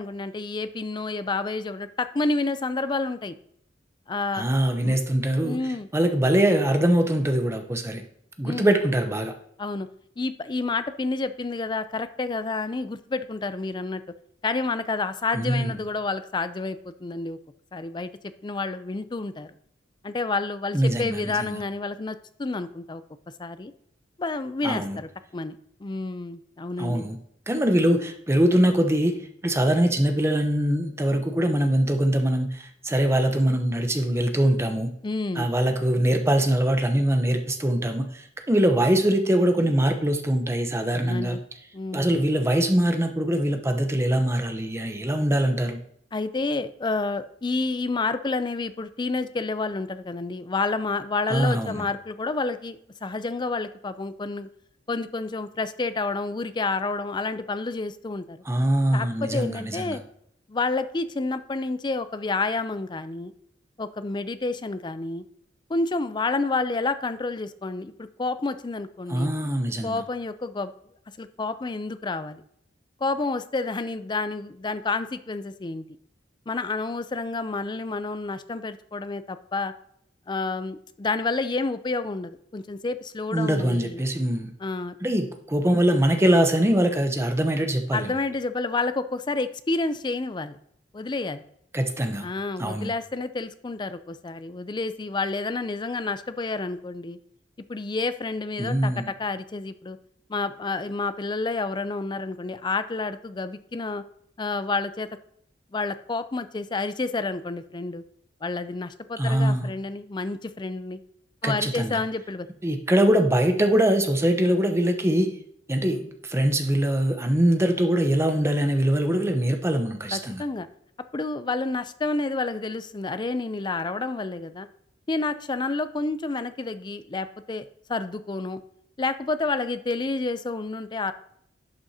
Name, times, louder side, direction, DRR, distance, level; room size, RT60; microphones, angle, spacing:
voice 1, 0.0-3.4 4.1-4.4 4.8-5.0 5.4-5.9 8.4-8.7 9.6-9.9 10.2-14.0 14.4-17.4 17.7-18.1 18.4-19.5 20.0-23.0 23.4-23.7 24.2-27.0 35.0-35.5 40.9-41.4 41.7-42.1 46.1-54.5 54.9-58.4 58.9-60.0 60.5-63.3 63.8-65.2 65.7-69.3 69.8-70.7 71.2-72.4 73.0-75.9 76.5-79.7 80.3-84.0 84.6-85.0 87.9-90.6 90.9-91.4 92.2-97.2 97.7-100.0 100.3-104.0 104.4-105.1 105.7-108.0 108.4-111.0 111.4-112.5 120.1-120.7 121.1-124.7 125.1-128.6 129.0-131.1, left 3 dB, 25° left, 12 dB, 0.4 m, -29 dB
voice 2, 4.3-5.6 5.9-8.0 8.4-9.3 15.3-15.7 20.7-21.6 24.6-25.0 26.8-27.2 27.5-34.9 35.4-41.4 41.9-45.8 51.3-51.9 58.4-60.0 69.1-70.0 83.3-84.5 85.0-88.1 91.7-92.3 92.6-92.9 98.6-99.0 109.2-109.7 111.4-112.0 112.6-115.3 115.7-120.4, right 1 dB, 15° right, 6 dB, 0.8 m, -23 dB
11.0 x 6.2 x 2.8 m, 0.71 s
head